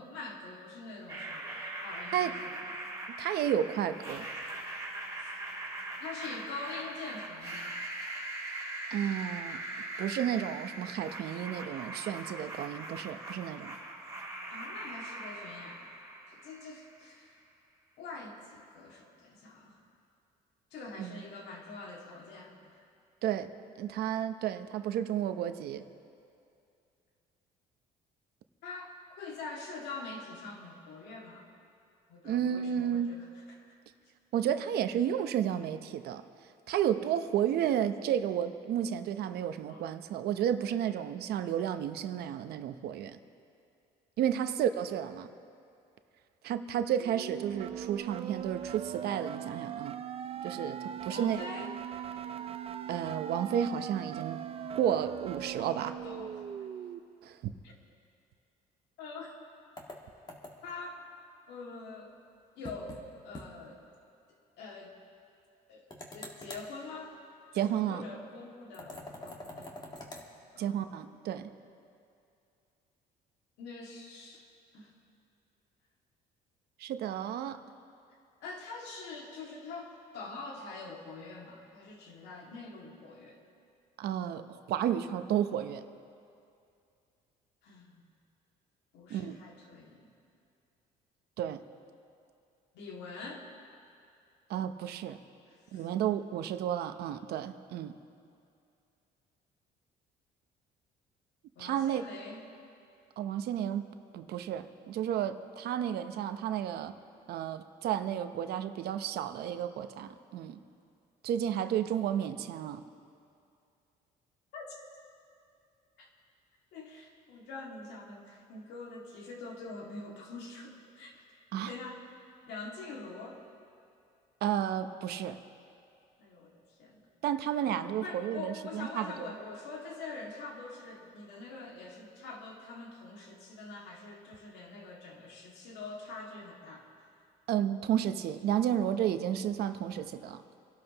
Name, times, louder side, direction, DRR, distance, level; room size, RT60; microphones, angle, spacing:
voice 1, 0.0-2.6 5.2-5.3 6.0-7.8 14.5-15.9 16.3-17.4 18.0-19.8 20.7-22.8 28.6-31.5 32.1-33.6 39.7-40.0 44.2-44.7 51.1-51.8 55.6-56.4 57.6-57.7 59.0-59.3 60.6-61.1 61.5-62.1 62.6-63.8 64.6-65.0 65.7-65.9 66.1-67.1 67.5-69.8 70.5-70.9 73.6-74.4 74.7-74.9 78.4-83.4 87.6-88.1 88.9-90.1 92.7-93.4 95.7-95.9 101.6-102.4 114.5-114.8 116.0-116.1 116.7-121.4 121.7-122.0 122.5-123.4 126.2-127.1 128.0-136.9, left 3 dB, 85° left, 0 dB, 2.2 m, -45 dB
sound 1, 1.1-17.0, right 2 dB, 20° right, 3.0 m, -41 dB
voice 2, 3.2-4.2 8.9-9.6 10.0-13.7 21.0-21.2 23.2-23.5 23.8-25.8 32.2-33.2 34.3-36.2 36.7-43.2 44.2-45.3 46.4-50.0 50.4-51.4 52.9-54.4 54.8-55.9 57.2-57.5 67.5-68.0 70.6-71.5 76.8-77.6 84.0-85.8 89.1-89.4 91.4-91.6 94.5-95.2 95.7-97.9 101.6-102.0 103.2-103.9 104.1-106.9 107.3-110.6 111.2-112.8 121.5-121.7 124.4-125.4 127.2-129.3 137.5-140.4, right 10 dB, 70° right, 10 dB, 0.8 m, -32 dB
sound 2, 47.0-57.0, right 9 dB, 35° right, 0.5 m, -40 dB
sound 3, 59.8-60.8 62.6-63.0 63.3-63.5 63.8-63.9 65.9-66.7 68.7-70.3, left 1 dB, 25° left, 1.9 m, -45 dB
26.0 x 12.0 x 2.9 m, 2.5 s
cardioid pair, 110°, 17 cm